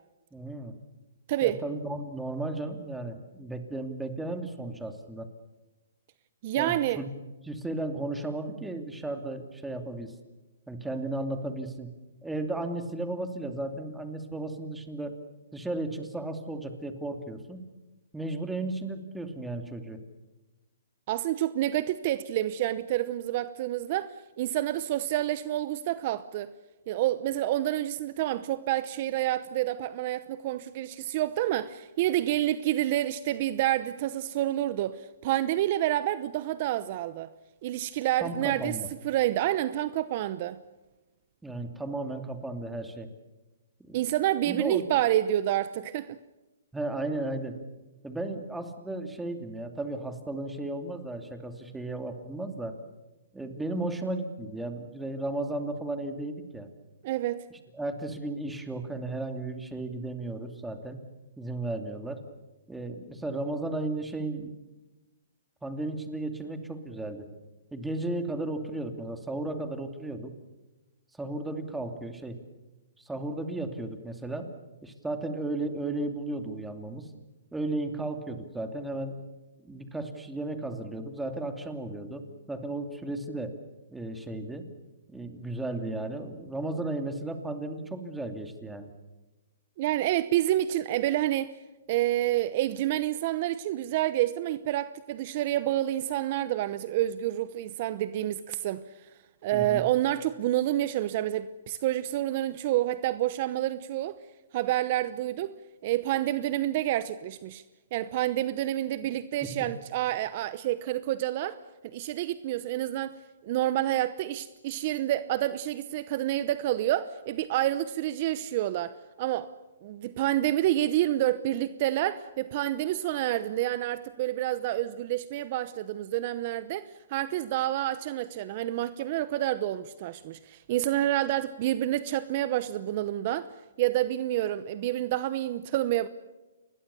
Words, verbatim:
Hmm. Ya Tabii. tabii nor- normal canım yani beklen, beklenen bir sonuç aslında. Yani çocuk Yani kimseyle konuşamadı ki dışarıda şey yapabilsin. Hani kendini anlatabilsin. Evde annesiyle babasıyla zaten annesi babasının dışında dışarıya çıksa hasta olacak diye korkuyorsun. Mecbur evin içinde tutuyorsun yani çocuğu. aslında çok negatif de etkilemiş yani bir tarafımıza baktığımızda insanlarda sosyalleşme olgusu da kalktı. Yani o, mesela ondan öncesinde tamam çok belki şehir hayatında ya da apartman hayatında komşuluk ilişkisi yoktu ama yine de gelinip gidilir işte bir derdi tasası sorulurdu. Pandemiyle beraber bu daha da azaldı. İlişkiler Tam neredeyse kapandı. sıfıra indi. Aynen tam kapandı. Yani tamamen kapandı her şey. İnsanlar Bir de birbirini o ihbar ediyordu artık. he, aynen aynen. Ya ben aslında şeydim ya tabii hastalığın şeyi olmaz da şakası şeyi yapılmaz da e, benim hoşuma gittiydi ya. Ramazan'da falan evdeydik ya. Evet. İşte ertesi gün iş yok. Hani herhangi bir şeye gidemiyoruz zaten. İzin vermiyorlar. Ee, mesela Ramazan ayında şey pandemi içinde geçirmek çok güzeldi. E, geceye kadar oturuyorduk mesela sahura kadar oturuyorduk. Sahurda bir kalkıyor şey sahurda bir yatıyorduk mesela. İşte zaten öğle, öğleyi buluyordu uyanmamız. Öğleyin kalkıyorduk zaten hemen birkaç bir şey yemek hazırlıyorduk. Zaten akşam oluyordu. Zaten o süresi de e, şeydi. e, güzeldi yani. Ramazan ayı mesela pandemide çok güzel geçti yani. Yani evet bizim için e, böyle hani e, evcimen insanlar için güzel geçti ama hiperaktif ve dışarıya bağlı insanlar da var. Mesela özgür ruhlu insan dediğimiz kısım. Hı E, hı. onlar çok bunalım yaşamışlar. Mesela psikolojik sorunların çoğu hatta boşanmaların çoğu haberlerde duyduk. E, pandemi döneminde gerçekleşmiş. Yani pandemi döneminde birlikte yaşayan a- a- şey karı kocalar hani işe de gitmiyorsun. En azından normal hayatta iş, iş yerinde adam işe gitse kadın evde kalıyor. E, bir ayrılık süreci yaşıyorlar. Ama pandemide yedi yirmi dört birlikteler ve pandemi sona erdiğinde yani artık böyle biraz daha özgürleşmeye başladığımız dönemlerde herkes dava açan açana hani mahkemeler o kadar dolmuş taşmış. İnsanlar herhalde artık birbirine çatmaya başladı bunalımdan ya da bilmiyorum birbirini daha mı iyi tanımaya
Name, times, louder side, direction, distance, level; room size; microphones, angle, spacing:
voice 1, 0.3-0.7 1.4-5.3 6.6-7.1 7.4-10.1 10.7-11.9 12.2-15.2 15.5-17.6 18.1-20.0 38.2-38.9 41.4-43.1 43.8-44.0 44.4-44.9 46.7-47.6 48.0-52.8 53.3-56.7 57.7-61.0 61.4-62.2 62.7-64.5 65.6-67.3 67.7-70.3 71.2-72.4 73.0-74.5 74.8-77.1 77.5-79.1 79.6-83.5 83.9-84.7 85.1-88.9 99.5-99.9 109.4-109.5, right 2 dB, 5° right, 2.6 m, -34 dB
voice 2, 1.3-1.6 6.4-7.0 21.1-26.5 26.9-37.3 37.6-38.8 39.0-40.6 43.9-46.2 57.0-57.4 89.8-91.5 91.9-99.1 99.4-104.2 104.5-105.5 105.8-107.6 107.9-111.6 111.8-113.1 113.4-119.5 119.8-133.5 133.8-136.1, right 14 dB, 45° right, 0.8 m, -28 dB
29.0 x 21.0 x 7.0 m
hypercardioid pair, 145°, 0 cm